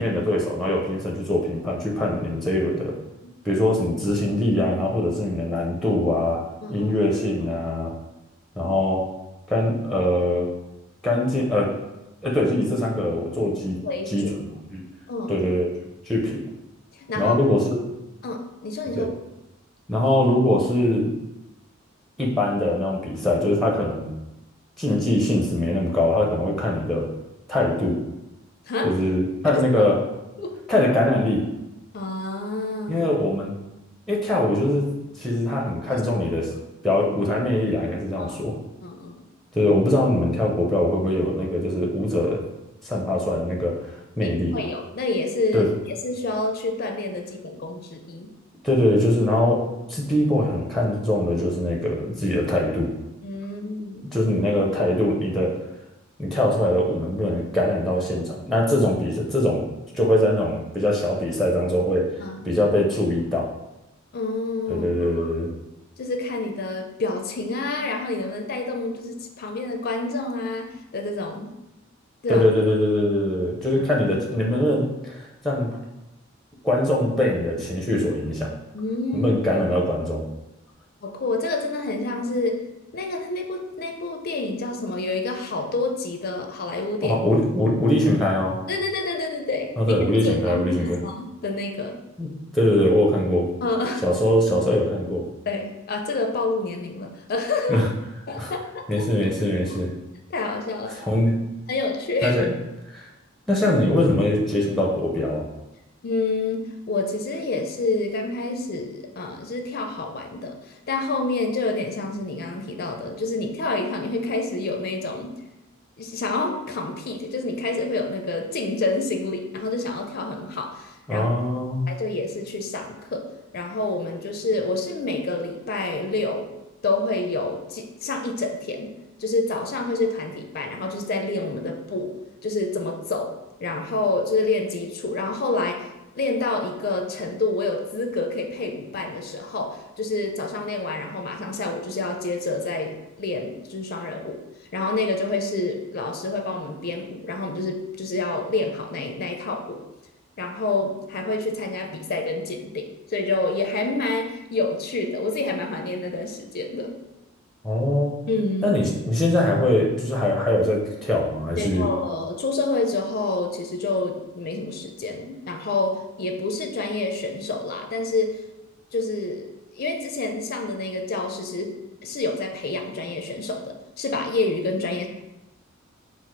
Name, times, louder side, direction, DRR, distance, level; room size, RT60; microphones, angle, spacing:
voice 1, 0.0-2.9 3.4-6.4 6.7-7.9 8.6-9.0 9.5-10.5 11.0-11.7 12.2-13.8 14.1-14.8 15.3-15.7 16.1-16.4 17.2-17.8 19.0-19.1 19.9-21.1 22.2-24.1 24.8-27.1 27.5-28.0 28.8-30.0 30.7-31.4 32.9-33.5 34.1-34.9 35.2-36.5 36.8-38.6 39.5-42.4 42.8-44.5 45.5-45.7 48.6-49.6 49.9-52.9 54.1-55.5 56.2-59.6 59.9-62.0 62.4-63.5 64.7-65.5 72.3-75.7 76.6-78.5 79.1-80.2 87.0-88.6 89.8-91.0 92.2-93.5 94.0-95.2 97.7-97.9 98.4-98.5 98.9-99.9 101.0-101.3 102.2-102.5 102.9-103.0 103.5-105.4 121.1-121.9 157.6-158.1 158.6-161.9, left 1 dB, ahead, -3 dB, 0.5 m, -22 dB
voice 2, 6.6-6.9 13.8-14.3 15.1-15.5 17.1-17.4 18.2-19.1 28.7-28.9 29.4-29.8 30.4-30.6 31.9-33.1 38.2-38.4 38.8-39.3 44.2-48.3 53.2-54.0 62.2-62.6 64.1-65.3 66.0-71.5 72.2-72.5 78.7-79.3 81.0-82.6 82.9-87.2 88.7-90.0 90.2-92.0 93.6-94.0 95.5-97.8 98.3-99.1 100.3-101.0 101.7-102.4 106.0-115.3 116.0-121.3 121.9-123.2 123.5-126.5 126.8-128.9 129.2-132.2 132.4-133.3 133.6-135.9 136.2-144.4 144.7-149.8 150.4-156.9 158.3-158.8 161.6-168.4 168.9-171.8 172.0-175.1, left 3 dB, 50° left, 4 dB, 0.4 m, -28 dB
4.0 x 2.4 x 4.5 m, 0.95 s
head